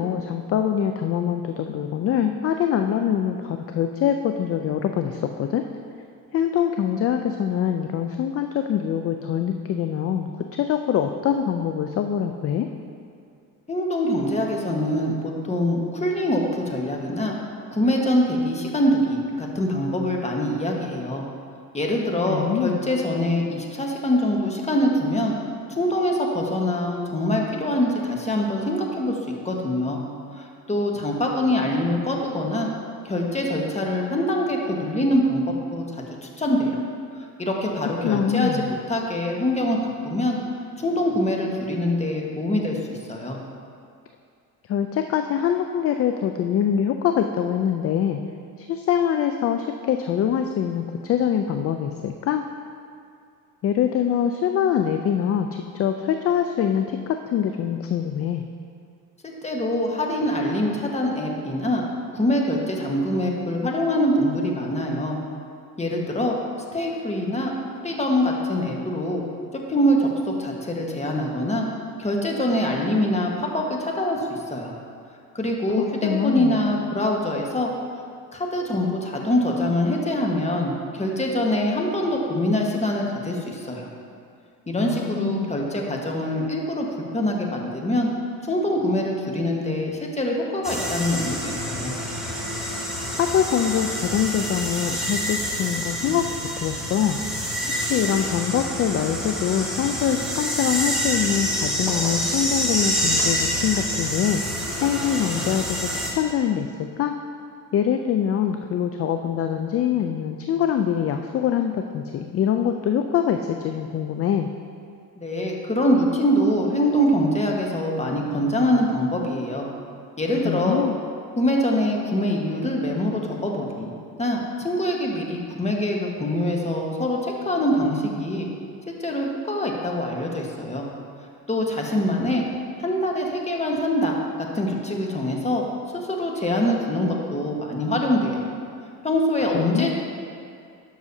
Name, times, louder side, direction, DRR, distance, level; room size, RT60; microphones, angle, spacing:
voice 1, 0.0-5.6 6.3-12.7 22.3-22.8 38.0-38.7 44.7-48.2 48.6-52.4 53.6-58.4 75.8-76.6 84.8-85.5 93.1-96.3 96.6-97.2 97.8-104.5 104.8-107.1 107.7-114.5 120.4-121.0 139.5-139.9, left 9 dB, 40° left, 6 dB, 0.4 m, -24 dB
voice 2, 13.7-17.4 17.7-21.2 21.7-25.3 25.8-29.1 29.4-30.0 30.3-32.7 33.0-35.4 35.7-36.8 37.4-40.4 40.8-43.4 59.2-61.9 62.1-65.2 65.8-66.4 66.7-69.2 69.7-71.6 72.0-74.7 75.3-77.7 78.3-83.9 84.7-86.9 87.1-88.1 88.4-91.9 115.2-119.7 120.2-120.8 121.4-123.9 124.2-128.5 129.0-130.9 131.5-132.4 132.8-135.7 135.9-138.4 139.0-139.9, left 1 dB, 15° left, 0 dB, 1.4 m, -24 dB
sound 1, 90.6-106.1, equal, ahead, 1.6 m, -27 dB
12.0 x 6.2 x 2.8 m, 2.3 s
supercardioid pair, 80°, 39 cm